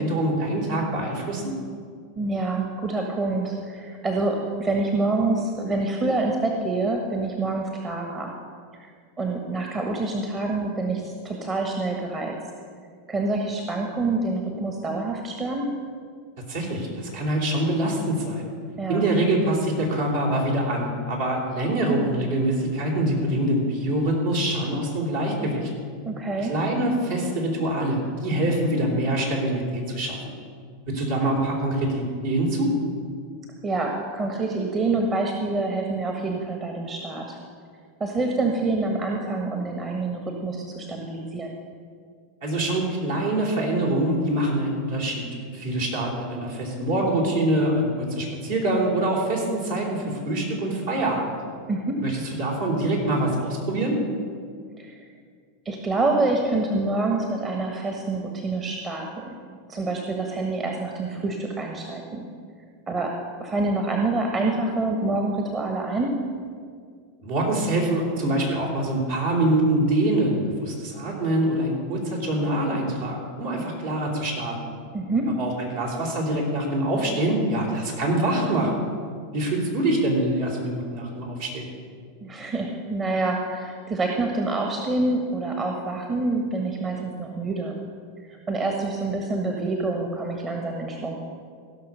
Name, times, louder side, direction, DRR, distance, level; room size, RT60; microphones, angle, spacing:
voice 1, 0.0-1.5 16.5-18.5 18.9-25.7 26.5-30.3 30.9-32.7 42.4-45.2 45.5-51.3 52.0-54.0 67.2-74.5 75.4-78.8 79.3-81.7, right 1 dB, 65° right, -2 dB, 3.4 m, -24 dB
voice 2, 2.2-8.3 8.8-8.9 9.2-12.3 13.1-15.7 18.8-19.1 26.0-26.5 33.6-37.4 38.0-41.5 51.7-52.0 54.8-55.0 55.6-59.3 59.7-62.3 62.9-63.1 63.4-66.1 74.9-75.3 82.2-87.8 88.2-91.2, right 2 dB, 25° right, 2 dB, 1.4 m, -26 dB
16.0 x 6.1 x 6.6 m, 2.1 s
figure-of-eight pair, 90°, 0 cm